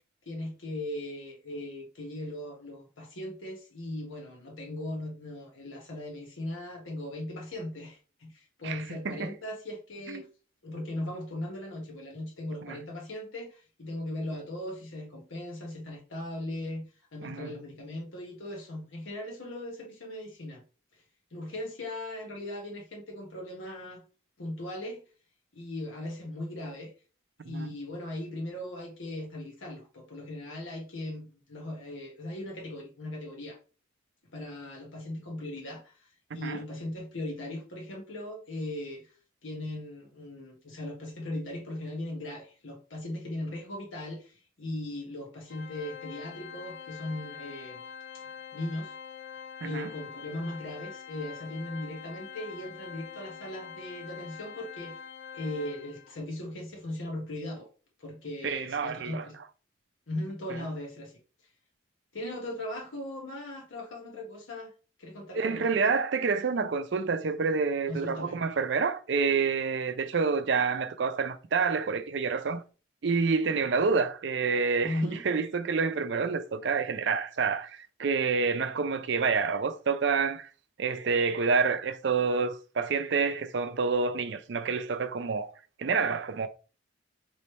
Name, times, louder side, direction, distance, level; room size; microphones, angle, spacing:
voice 1, 0.2-10.3 10.6-16.8 17.1-20.6 21.3-24.0 24.4-25.0 25.5-26.9 27.5-33.6 34.3-36.1 36.3-39.0 39.4-47.8 48.5-48.9 49.6-55.0 55.3-57.7 58.0-59.4 60.1-61.1 62.1-64.7 65.0-65.9 67.9-68.4 74.8-75.2, left 1 dB, 80° left, 1.2 m, -38 dB
voice 2, 8.6-9.3 10.1-10.2 12.6-12.8 17.2-17.5 27.4-27.7 36.4-36.6 49.6-49.9 58.4-59.3 65.3-72.6 73.0-80.5 80.8-85.5 85.8-86.5, right 5 dB, 60° right, 0.4 m, -28 dB
Organ, 45.5-56.2, left 7 dB, 55° left, 0.3 m, -44 dB
3.2 x 3.1 x 4.2 m
head